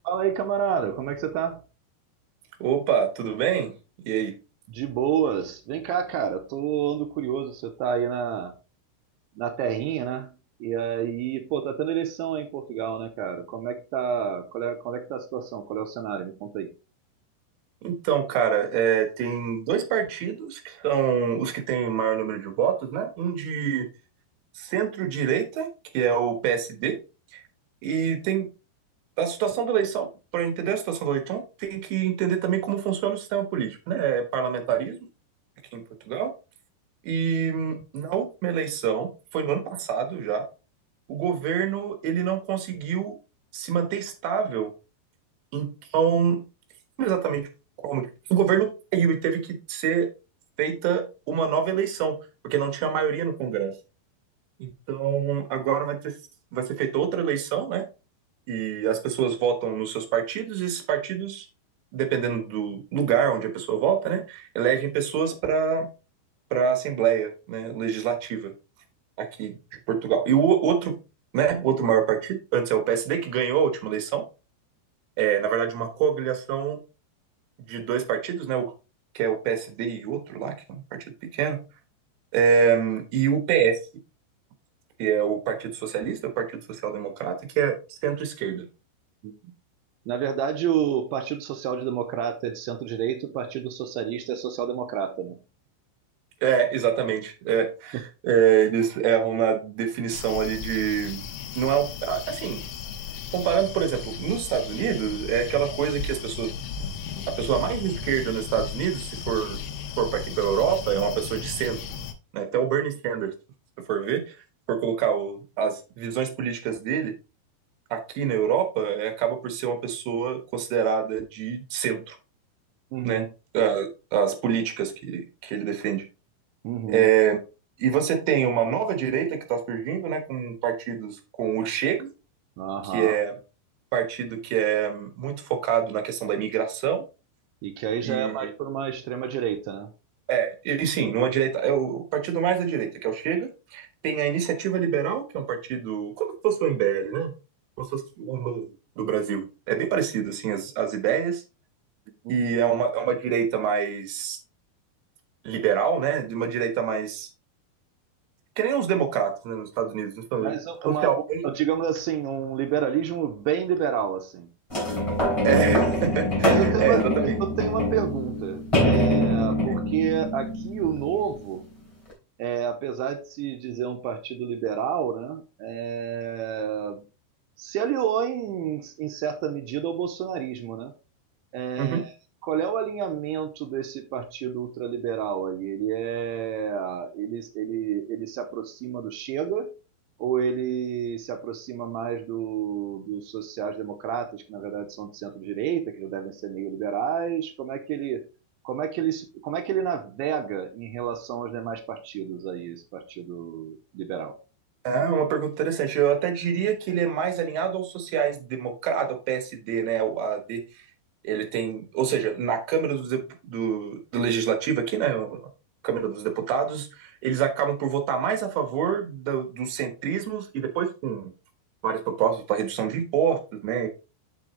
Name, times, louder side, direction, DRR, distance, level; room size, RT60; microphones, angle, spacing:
voice 1, 0.0-1.6 4.7-8.5 9.4-10.3 10.6-16.7 89.2-89.5 90.1-95.4 97.9-98.0 122.9-123.3 126.6-127.1 132.6-133.2 137.6-139.9 152.2-152.4 160.4-164.5 166.5-171.6 172.4-177.0 177.6-180.9 181.5-182.1 182.4-189.7 190.2-198.2 198.6-204.3, right 9 dB, 90° right, 4 dB, 3.1 m, -29 dB
voice 2, 2.6-3.7 4.1-4.3 17.8-23.9 24.6-25.7 25.9-27.0 27.3-27.4 27.8-28.5 29.2-35.0 35.7-36.3 37.0-40.5 41.1-43.2 43.5-44.7 45.5-46.4 47.0-47.5 47.8-50.1 50.6-53.7 54.6-56.1 56.5-57.8 58.5-61.5 61.9-65.9 66.5-68.5 69.2-69.6 69.9-71.0 71.3-74.2 75.2-76.8 77.7-78.7 79.1-81.6 82.3-83.8 85.0-88.7 96.4-98.0 98.2-101.2 101.6-102.6 103.3-106.5 107.4-109.6 110.0-111.8 112.3-113.3 113.9-114.3 114.7-117.1 117.9-122.2 123.0-123.3 123.5-126.1 126.9-127.4 127.8-132.1 132.9-133.3 133.9-137.0 138.0-138.5 140.3-147.3 147.8-148.6 149.0-151.4 152.3-154.4 155.4-157.3 158.6-160.5 160.9-161.5 165.4-167.4 169.7-169.8 181.8-182.1 204.8-210.6 211.2-215.4 215.8-221.3 221.8-223.9, right 8 dB, 75° right, 6 dB, 3.4 m, -26 dB
sound 1, 100.1-112.1, left 6 dB, 80° left, 3.2 m, -35 dB
sound 2, 164.7-171.5 172.1-172.2, equal, 10° left, 2.7 m, -24 dB
7.6 x 6.2 x 3.1 m, 0.30 s
omnidirectional pair, 5.3 m